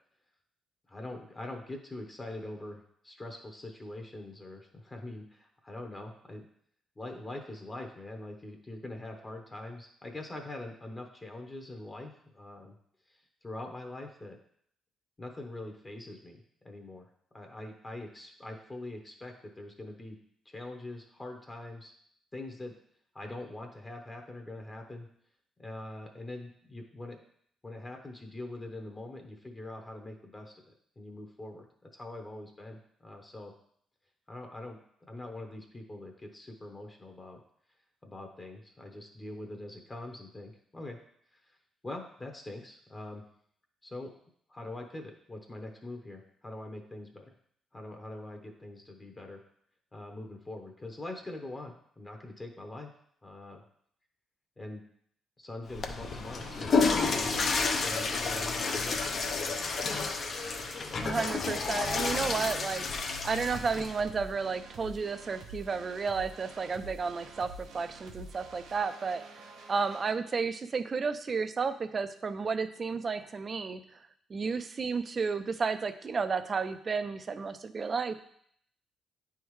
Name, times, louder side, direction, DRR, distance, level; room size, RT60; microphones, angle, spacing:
voice 1, 0.9-6.5 7.0-12.8 13.1-14.4 15.2-17.1 17.3-20.2 20.4-21.9 22.3-22.7 23.1-25.1 25.6-27.2 27.6-31.7 31.9-33.5 34.3-37.4 38.0-41.0 41.3-41.6 41.8-43.2 43.8-44.1 44.5-47.3 47.7-49.4 49.9-52.9 53.2-53.6 54.6-54.8 55.4-57.0 57.6-59.5, left 2 dB, 25° left, 3 dB, 0.9 m, -43 dB
Water / Toilet flush, 55.7-64.0, left 4 dB, 50° left, 0.7 m, -31 dB
cyberpunk trailer, 56.0-62.5 62.8-70.1, right 2 dB, 90° right, 0.8 m, -48 dB
voice 2, 61.0-62.9 63.2-69.2 69.7-73.8 74.3-78.1, right 5 dB, 40° right, 12 dB, 0.4 m, -32 dB
9.1 x 3.5 x 3.1 m, 0.66 s
cardioid pair, 90°, 0 cm